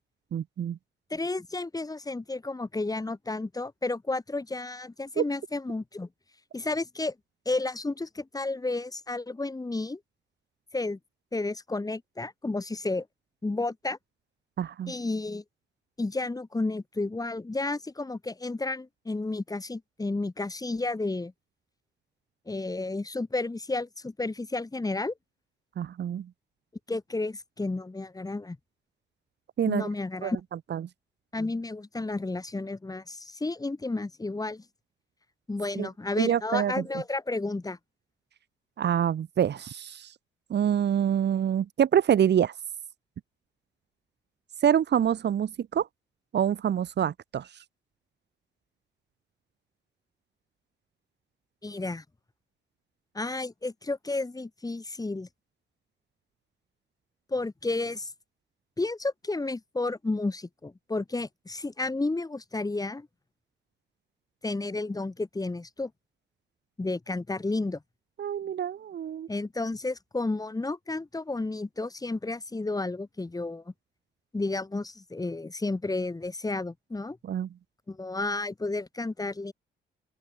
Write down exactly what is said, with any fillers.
Ujú. tres ya empiezo a sentir como que ya no tanto, pero cuatro ya ya se me hace mucho. ¿Y sabes qué? El asunto es que tal vez algo en mí se se desconecta, como si se bota, Ajá. y y ya no conecto igual. Ya así como que entran en mi casi en mi casilla de, eh, superficial superficial general, Ajá. ¿y qué crees? Que no me agrada, Sí, no, no me no agrada. tan padre. A mí me gustan las relaciones más, sí, íntimas, igual. Sí, Bueno, a ver, yo a creo que hazme sí. otra pregunta. A ver, mm, ¿qué preferirías? ¿Ser un famoso músico o un famoso actor? Mira, ay, eh, creo que es difícil, porque es pienso que mejor músico, porque sí, a mí me gustaría tener el don que tienes tú, de cantar lindo. Ay, mira. mm, Entonces, como no canto bonito, siempre ha sido algo que yo, digamos, eh, siempre he deseado, ¿no? Wow. Como, ay, poder cantar lindo.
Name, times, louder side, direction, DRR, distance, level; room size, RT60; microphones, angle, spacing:
voice 1, 0.3-0.8 5.2-5.3 14.6-14.9 25.8-26.3 29.6-29.9 30.2-30.3 30.7-30.8 35.8-35.9 36.2-36.8 38.8-40.1 40.5-42.5 44.6-45.9 46.3-47.5 68.2-69.3 77.3-77.5, right 9 dB, 60° right, 3.4 m, -26 dB
voice 2, 1.1-6.1 6.5-7.1 7.5-10.0 10.7-11.0 11.3-13.1 13.4-14.0 14.9-15.4 16.0-21.3 22.5-25.1 26.9-28.6 29.7-30.4 31.3-34.6 35.5-37.8 51.6-52.0 53.1-55.3 57.3-58.1 58.8-63.1 64.4-65.9 66.8-67.8 69.3-73.6 74.3-77.2 77.9-79.5, left 2 dB, 20° left, 4.0 m, -32 dB
open air
cardioid pair, 90°, 20 cm